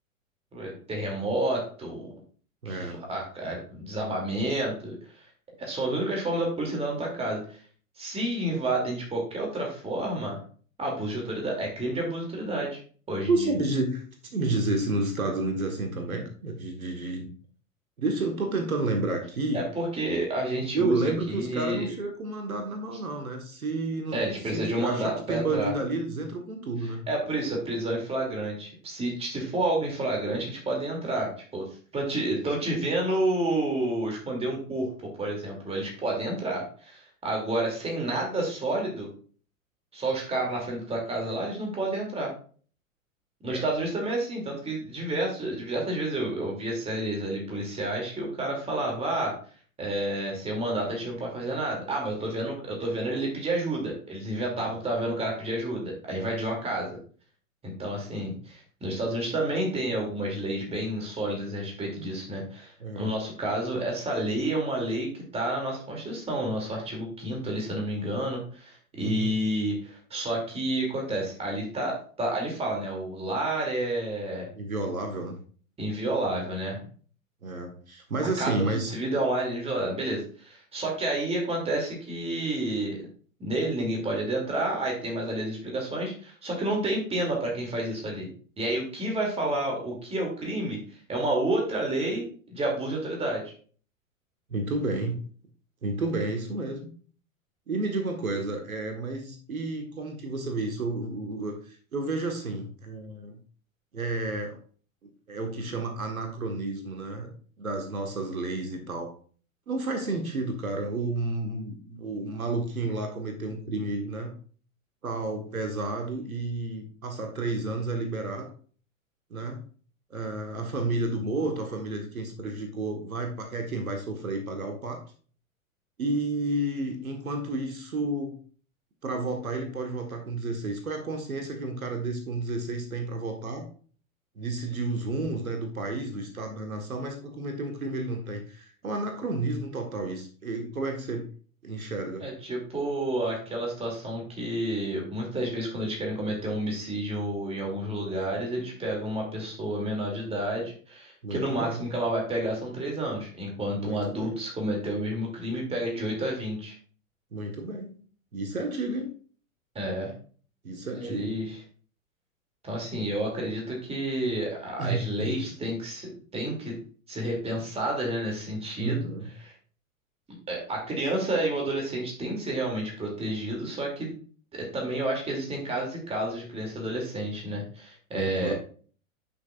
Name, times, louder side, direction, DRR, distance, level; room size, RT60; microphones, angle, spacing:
voice 1, 0.5-2.1 2.6-5.2 5.6-7.6 8.0-10.4 10.8-12.8 13.1-13.6 19.5-21.9 24.1-25.7 27.1-39.1 39.9-42.3 43.4-49.4 49.8-57.0 57.6-74.5 75.8-76.9 78.4-83.0 83.4-88.3 88.6-90.8 91.1-93.5 142.2-156.8 159.7-160.1 160.9-161.6 162.6-166.8 167.1-169.1 169.4-169.5 170.5-174.1 174.5-178.5, right 1 dB, 15° right, 0 dB, 2.6 m, -30 dB
voice 2, 2.6-3.0 13.3-17.3 18.0-19.6 20.7-24.2 24.5-27.0 43.4-43.7 54.6-54.8 62.8-63.1 68.9-69.3 74.5-75.4 77.4-78.9 94.5-95.2 95.8-96.9 97.7-103.4 103.9-104.6 105.3-109.1 109.7-114.3 115.0-118.5 119.3-119.6 120.1-125.0 126.0-128.4 129.0-133.6 134.4-141.3 141.6-142.3 151.2-151.8 153.8-154.3 157.3-157.9 158.3-159.1 160.6-161.3 164.8-165.5 168.8-169.3 178.1-178.5, right 2 dB, 80° right, 4 dB, 1.6 m, -31 dB
10.5 x 6.0 x 2.4 m, 0.43 s
figure-of-eight pair, 105°, 42 cm